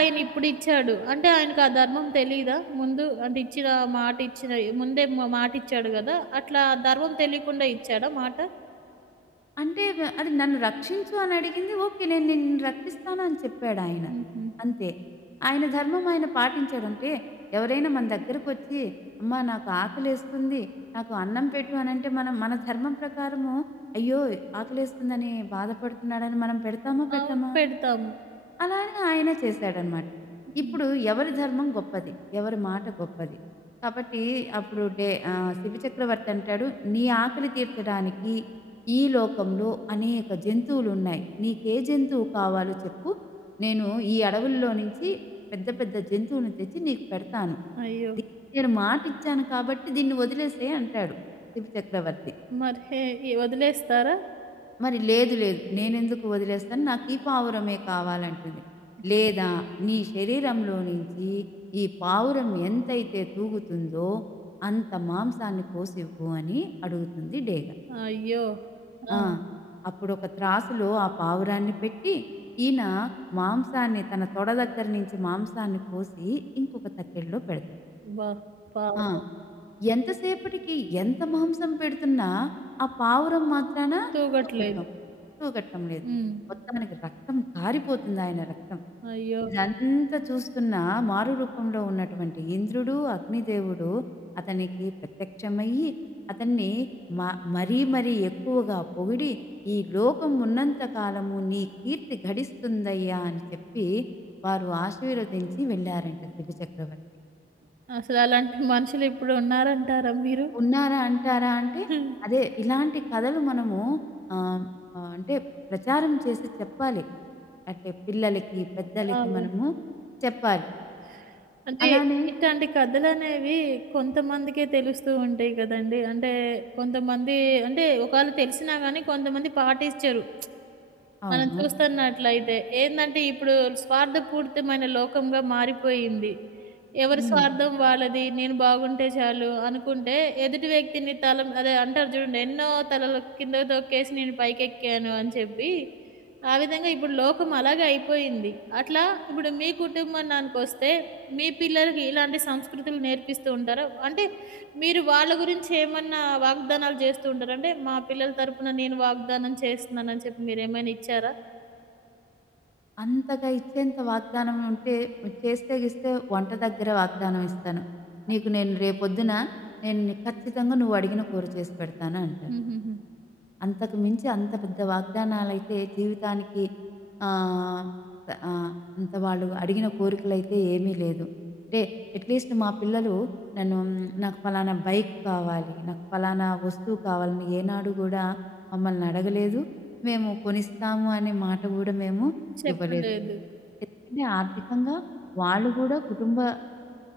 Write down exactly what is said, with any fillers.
ఆయన ఇప్పుడు ఇచ్చాడు అంటే ఆయనకు ఆ ధర్మం తెలీదా? ముందు అంటే ఇచ్చిన మాట ఇచ్చిన ముందే మాట ఇచ్చాడు గదా! అట్లా ధర్మం తెలియకుండా ఇచ్చాడా మాట? అంటే వ అది నన్ను రక్షించు అని అడిగింది. ఓకే. నేను నిన్ను రక్షిస్తాను అని చెప్పాడాయన. హుహు. అంతే. ఆయన ధర్మం ఆయన పాటించాడంటే ఎవరైనా మన దగ్గరకొచ్చి, "అమ్మా నాకు ఆకలేస్తుంది, నాకు అన్నం పెట్టు" అనంటే మనం మన ధర్మం ప్రకారము అయ్యో! ఆకలేస్తుందని బాధపడుతున్నాడని మనం పెడతామా? అవును. పెట్టమా? పెడతాము. అలానే ఆయన చేశాడనమాట. ఇప్పుడు ఎవరి ధర్మం గొప్పది, ఎవరి మాట గొప్పది. కాబట్టి అప్పుడు డే ఆహ్, శివ చక్రవర్తి అంటాడు, "నీ ఆకలి తీర్చడానికి ఈ లోకంలో అనేక జంతువులున్నాయి. నీకే జంతువు కావాలో చెప్పు. నేను ఈ అడవుల్లో నుంచి పెద్ద పెద్ద జంతువుని తెచ్చి నీకు పెడతాను. అయ్యో! దీనికి నేను మాటిచ్చాను కాబట్టి దీన్ని వదిలేసేయి" అంటాడు శివ చక్రవర్తి. మరి హే వదిలేస్తారా? మరి లేదు లేదు. నేనెందుకు వదిలేస్తాను? నాకు ఈ పావురమే కావాలంటుంది. లేదా నీ శరీరంలో నుంచి ఈ పావురం ఎంతైతే తూగుతుందో అంత మాంసాన్ని కోసివ్వు అని అడుగుతుంది డేగ. అయ్యో! ఆ! ఆ! అప్పుడొక త్రాసులో ఆ పావురాన్ని పెట్టి ఈయన మాంసాన్ని తన తొడ దగ్గర నుంచి మాంసాన్ని కోసి ఇంకొక తక్కెడలో పెడతాడు. అబ్బా! ఆ! పాపం. ఎంతసేపటికి ఎంత మాంసం పెడుతున్నా ఆ పావురం మాత్రాన తూగట్లేదు. తూగటం తూగటం లేదు. హ్మ్. మొత్తానికి రక్తం కారిపోతుంది ఆయన రక్తం. అయ్యో! ఇదంతా చూస్తున్న మారు రూపంలో ఉన్నటువంటి ఇంద్రుడు, అగ్నిదేవుడు అతనికి ప్రత్యక్షమయ్యి అతన్ని మ మరీ మరీ ఎక్కువగా పొగిడి, "ఈ లోకం ఉన్నంత కాలము నీ కీర్తి గడిస్తుందయ్యా" అని చెప్పి వారు ఆశీర్వదించి వెళ్ళారంట శివ చక్రవర్తి. అసలు అలాంటి మనుషులు ఇప్పుడు ఉన్నారంటారా మీరు? ఉన్నారా అంటారా అంటే, అదే ఇలాంటి కథలు మనము ఆహ్, ఆహ్, అంటే ప్రచారం చేసి చెప్పాలి. అంటే పిల్లలకి, పెద్దలకి అవును. మనము చెప్పాలి. అంటే అలానే ఇట్లాంటి కథలనేవి కొంతమందికే తెలుస్తూ ఉంటాయి కదండీ! అంటే కొంతమంది అంటే ఒకవేళ తెలిసినా గానీ కొంతమంది పాటించరు. మనం అవును. చూస్తున్నట్లయితే. ఏందంటే ఇప్పుడు స్వార్థపూరితమైన లోకంగా మారిపోయింది. ఎవరి హ్మ్. స్వార్థం వాళ్ళది. నేను బాగుంటే చాలు అనుకుంటే ఎదుటి వ్యక్తిని తల అదే అంటారు చూడండి. ఎన్నో తలల కిందకి తొక్కేసి నేను పైకెక్కాను అని చెప్పి, ఆ విధంగా ఇప్పుడు లోకం అలాగే అయిపోయింది. అట్లా ఇప్పుడు మీ కుటుంబానికొస్తే మీ పిల్లలకి ఇలాంటి సంస్కృతులు నేర్పిస్తూ ఉంటారా? అంటే మీరు వాళ్ళ గురించి ఏమన్నా వాగ్దానాలు చేస్తూ ఉంటారా? అంటే మా పిల్లల తరపున నేను వాగ్దానం చేస్తున్నానని చెప్పి మీరేమైనా ఇచ్చారా? అంతగా ఇచ్చేంత వాగ్దానం ఉంటే చేస్తే గిస్తే వంట దగ్గర వాగ్దానం ఇస్తాను. నీకు నేను రేపొద్దున నేను నీకు ఖచ్చితంగా నువ్వు అడిగిన కూర చేసి పెడతాను అంటాను. హుహుహు. అంతకు మించి అంత పెద్ద వాగ్దానాలైతే జీవితానికి ఆహ్, ఆహ్, అంత వాళ్ళు అడిగిన కోరికలైతే ఏమీ లేదు. అంటే అట్‌లీస్ట్ మా పిల్లలు నన్ను నాకు ఫలానా బైక్ కావాలి, నాకు ఫలానా వస్తువు కావాలని ఏనాడు గూడా మమ్మల్ని అడగలేదు. మేము కొనిస్తాము అనే మాట గూడా మేము ఇవ్వలేదు. చెప్పలేదు. ఎందుకంటే ఆర్థికంగా వాళ్ళు గూడా కుటుంబ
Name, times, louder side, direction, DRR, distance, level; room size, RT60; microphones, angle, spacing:
voice 1, 0.0-8.5 14.1-14.5 27.1-28.2 30.6-30.8 47.7-48.2 52.5-54.3 67.9-68.6 69.0-69.4 78.0-78.4 78.7-79.2 84.1-84.9 86.0-86.5 89.0-89.5 107.9-110.5 111.9-112.2 119.1-119.5 121.7-122.0 122.4-130.2 131.3-136.4 136.9-145.9 146.4-161.3 172.5-173.0 192.6-193.4, right 6 dB, 50° right, 18 dB, 0.3 m, -25 dB
voice 2, 9.6-12.7 13.1-14.1 14.6-14.9 15.4-17.2 17.5-18.9 19.2-20.7 20.9-23.7 23.9-27.6 28.6-30.0 30.5-33.4 33.8-38.4 38.9-43.1 43.6-45.2 45.5-47.6 48.5-51.1 51.6-52.2 54.8-58.6 59.0-61.4 61.7-64.2 64.6-67.7 69.1-69.4 69.8-72.2 72.6-76.7 77.1-77.6 79.0-79.2 79.8-82.5 82.8-84.1 84.6-84.8 85.4-86.0 86.7-88.8 89.5-94.0 94.5-94.9 95.4-95.9 96.4-99.4 99.6-103.4 103.7-104.1 104.4-107.0 110.5-111.9 112.2-114.0 114.3-114.7 114.9-115.4 115.7-117.0 117.7-119.8 120.2-120.7 121.8-122.3 131.2-131.7 137.2-137.5 163.0-167.8 168.3-169.5 169.8-172.5 173.6-176.7 177.2-177.9 178.3-181.3 181.7-181.9 182.3-183.3 183.5-188.4 188.7-189.7 190.0-192.3 192.7-193.1 194.1-195.0 195.3-196.6, left 2 dB, 15° left, 12 dB, 0.4 m, -27 dB
18.5 x 9.4 x 7.6 m, 2.9 s
head